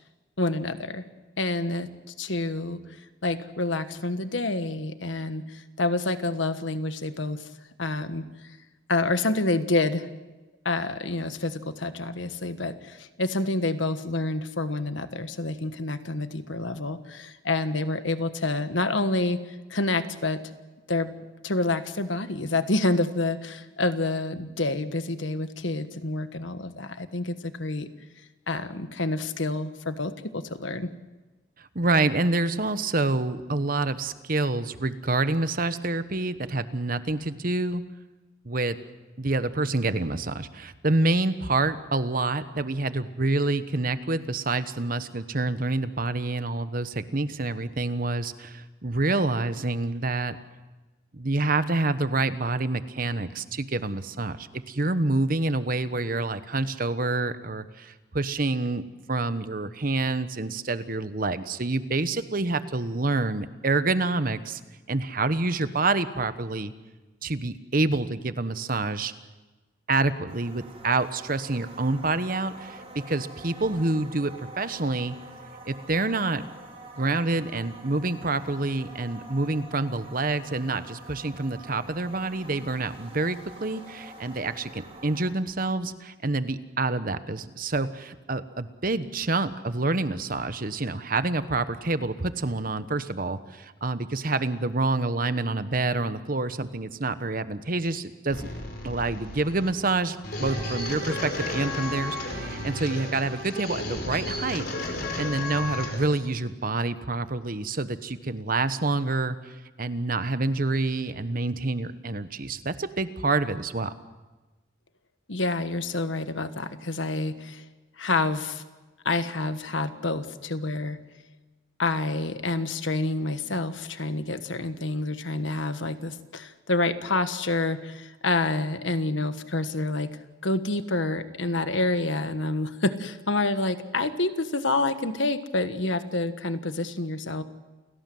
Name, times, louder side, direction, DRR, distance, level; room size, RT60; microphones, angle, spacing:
voice 1, 0.4-1.0 1.4-1.9 2.2-2.8 3.2-7.4 7.8-8.2 8.9-10.1 10.6-19.4 19.7-20.4 20.9-21.1 21.4-27.9 28.5-30.9 115.3-117.6 118.0-118.6 119.0-121.0 121.8-130.1 130.4-137.4, left 2 dB, 80° left, 10 dB, 1.4 m, -28 dB
voice 2, 31.6-37.8 38.4-38.8 39.2-50.4 51.1-58.8 59.1-64.6 64.9-66.7 67.2-69.1 69.9-75.2 75.6-76.4 77.0-98.5 98.8-104.6 105.2-113.9, right 2 dB, 50° right, 12 dB, 1.1 m, -27 dB
sound 1, 70.3-85.3, right 2 dB, 30° right, 5.2 m, -46 dB
sound 2, 98.3-106.2, left 2 dB, 55° left, 5.4 m, -33 dB
Bowed string instrument, 100.4-103.8, right 2 dB, 75° right, 1.9 m, -42 dB
29.0 x 18.0 x 7.8 m, 1.2 s
head